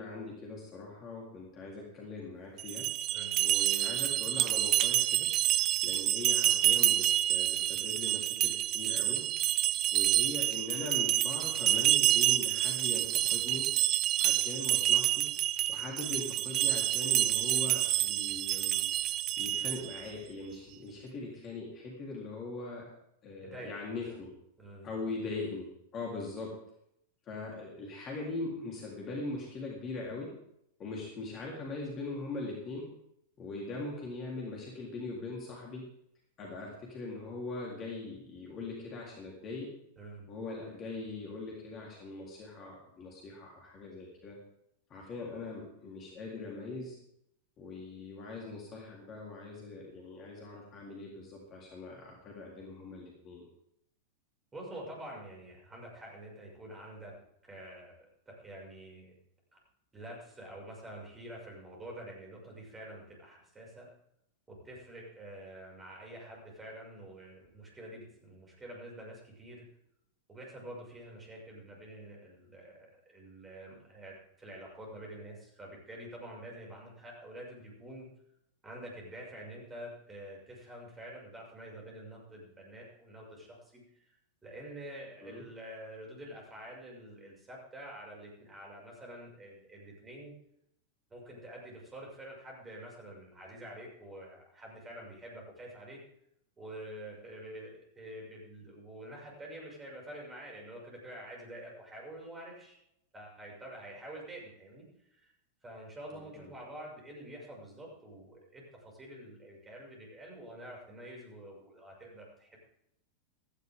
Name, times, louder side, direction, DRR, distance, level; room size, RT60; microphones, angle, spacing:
voice 1, 0.0-2.9 3.4-5.3 5.8-9.2 9.9-13.7 14.2-15.3 15.7-18.8 19.4-22.9 23.2-24.3 24.8-25.7 25.9-26.5 27.2-30.3 30.8-32.9 33.4-35.9 36.4-39.7 40.3-44.4 44.9-47.0 47.6-53.4 85.2-85.4 106.1-106.5, left 3 dB, 30° left, -2 dB, 3.8 m, -41 dB
thai bells, 2.6-20.0, right 14 dB, 35° right, 0.4 m, -28 dB
voice 2, 23.4-23.8 24.6-24.9 26.1-26.3 40.0-40.3 54.5-57.1 57.4-59.1 59.5-59.6 59.9-63.9 64.5-69.6 70.3-78.1 78.6-84.0 84.4-90.3 91.1-96.0 96.6-102.8 103.1-104.9 105.2-105.3 105.6-112.6, right 1 dB, 15° right, -2 dB, 6.5 m, -47 dB
16.5 x 14.5 x 3.8 m, 0.76 s
figure-of-eight pair, 90°, 0 cm